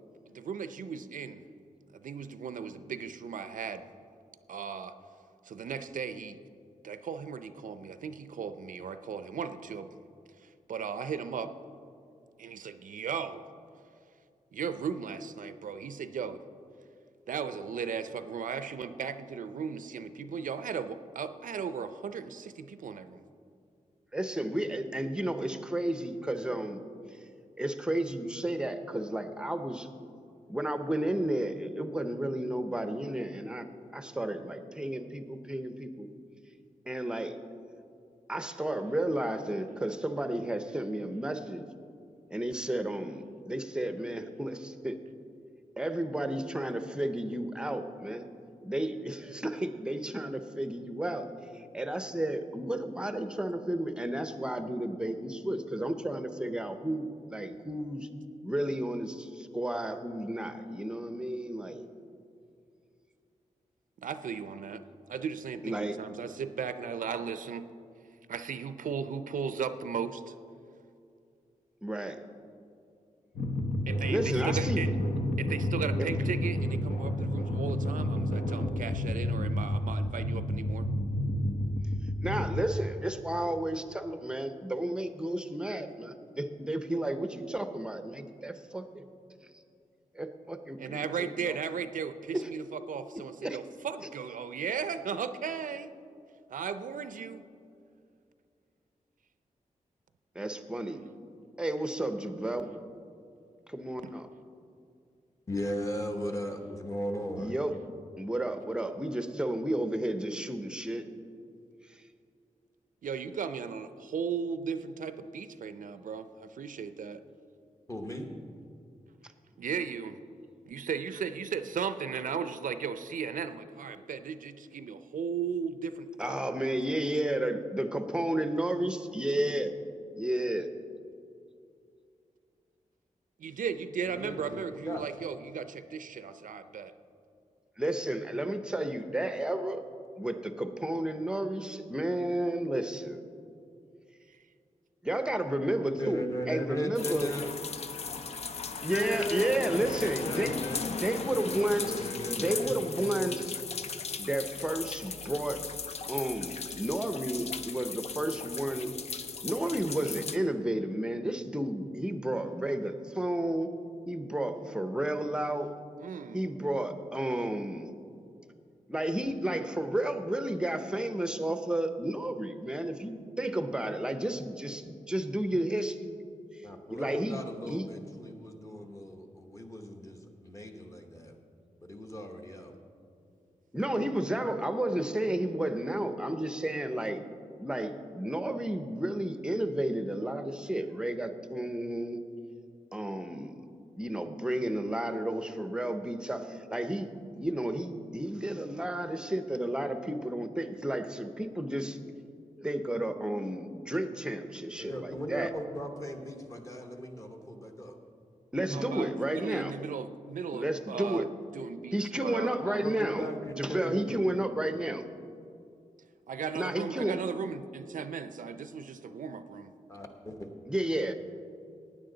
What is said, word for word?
The room that you was in, I think it was the one that was the biggest room I had. Uh, so the next day, he, did I call him or did he call me? I think he called me or I called him, one of the two. But uh, I hit him up and he's like, yo, your room last night, bro. He said, yo, that was a lit ass fucking room. I actually went back into the room to see how many people. Yo, I had, a, I had over one hundred sixty people in that room. Listen, we, and you know, it's crazy because, um, it's crazy you say that because like I was, when I went in there, it wasn't really nobody in there. And I, I started like pinging people, pinging people. And like, I started realizing, because somebody had sent me a message and they said, um, they said, man, listen, everybody's trying to figure you out, man. They, it's like they trying to figure you out. And I said, what, why are they trying to figure me? And that's why I do the bait and switch, because I'm trying to figure out who, like, who's really on the squad, who's not. You know what I mean? Like, I feel you on that. I do the same thing like, sometimes. I sit back and I, I listen. I see who pull who pulls up the most. Right. If they, listen, if they, still, got, if they still got a pink ticket and they come up to the rooms all the time, I'm gonna tell them to cash that in, or am I, I'm not inviting you up anymore. Nah, listen, that's why I always tell them, man, don't make ghosts mad, man. They be like, what you talking about, man? Get that fucking, that fucking. And that right there, that right there would piss me the fuck off. Someone said, yo, fuck Ghost. Oh, yeah? Okay. I warned you. That's funny. Hey, what's up, Javel? Come on up. Yeah, what up? What's going on? Yo, what up, what up? We just telling, we over here just shooting shit. Yo, you got me on a whole different type of beats right now, bro. I appreciate that. Who, me? Yeah, you. You said you said you said something, and I was just like, yo, C N N. I'm like, all right, bet they just gave me a whole different. Oh man, yeah, yeah, the the Capone and Norris, yeah, yeah. You did, you did. I remember, I remember. You were like, yo, you gotta check this shit. I said, all right, bet. Listen, let me tell you, that era with the Capone and Norris, man, listen. Y'all gotta remember too. Hey, remember. Yeah, yeah, listen. They they were the ones, they were the ones that first brought um Nori was the first one. Nori was an innovator, man. This dude, he brought reggaeton, he brought Pharrell out, mm. he brought um Like he, like Pharrell really got famous off of Nori, man. If you think about it, like just, just, just do your history. Nah, like he, he, he was doing. Little, he wasn't just major like that, but he was already out. No, he was out. I wasn't saying he wasn't out. I'm just saying like, like Nori really innovated a lot of shit. Reggaeton, um, you know, bringing a lot of those Pharrell beats out. Like he. You know, he, he did a lot of shit that a lot of people don't think. Like, some people just think of the um drink champs and shit yeah, like when that. When y'all playing beats, my guy, let me know. I'm gonna pull back up. Let's do um, it right now. In the middle, middle Let's of, do uh, it. Doing beats. He's queuing up right now. Javel, he queuing up right now. I got another, nah, room, I got another room in, in ten minutes. I, this was just a warm-up room. Uh, yeah, yeah.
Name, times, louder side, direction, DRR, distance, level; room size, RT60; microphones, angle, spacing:
voice 1, 0.3-1.4 1.9-3.9 4.5-4.9 5.4-6.4 6.8-10.0 10.4-11.5 12.4-13.4 14.5-16.4 17.3-23.2 64.0-64.8 65.1-67.6 68.3-70.3 73.9-74.9 75.4-80.9 90.8-95.9 96.5-97.5 104.0-104.1 113.0-117.2 119.6-120.2 120.7-126.6 133.4-136.9 144.3-144.4 166.0-166.5 208.7-211.3 211.5-212.6 216.3-219.7, right 6 dB, 80° right, 11 dB, 0.5 m, -36 dB
voice 2, 24.1-26.8 27.6-29.9 30.5-33.7 33.9-36.1 36.9-37.4 38.3-41.6 42.3-45.0 45.8-48.3 48.6-58.1 58.4-61.9 65.6-66.0 71.8-72.2 74.1-74.8 76.0-76.1 82.2-89.0 90.1-91.6 92.3-92.5 93.4-93.6 100.3-101.0 101.6-102.7 103.7-104.3 107.4-107.7 108.2-111.1 126.2-129.7 130.1-130.7 137.8-139.8 140.2-143.2 145.0-147.3 148.8-150.6 150.9-153.4 154.2-155.7 156.1-159.0 159.4-163.7 164.1-165.7 166.3-167.9 168.9-176.0 176.9-177.4 177.7-177.9 183.7-187.2 187.6-192.2 192.9-193.6 194.0-197.1 197.3-202.0 202.6-205.5 208.5-209.7 210.5-211.3 211.9-213.3 213.6-215.1 216.5-217.2 220.7-221.1, right 1 dB, 5° right, 8 dB, 0.6 m, -32 dB
sound 1, 73.4-82.7, left 1 dB, 70° left, 0.9 m, -30 dB
voice 3, 105.5-107.5 117.9-118.3 134.1-135.0 146.0-147.6 148.9-150.8 151.1-151.2 151.8-153.4 176.6-181.4 181.8-182.7 204.8-208.0 212.6-214.2 219.9-220.5, equal, 25° left, 3 dB, 1.0 m, -37 dB
sound 2, 147.0-160.4, left 5 dB, 55° left, 0.5 m, -37 dB
16.0 x 9.7 x 3.9 m, 2.4 s
wide cardioid pair, 155°, 14 cm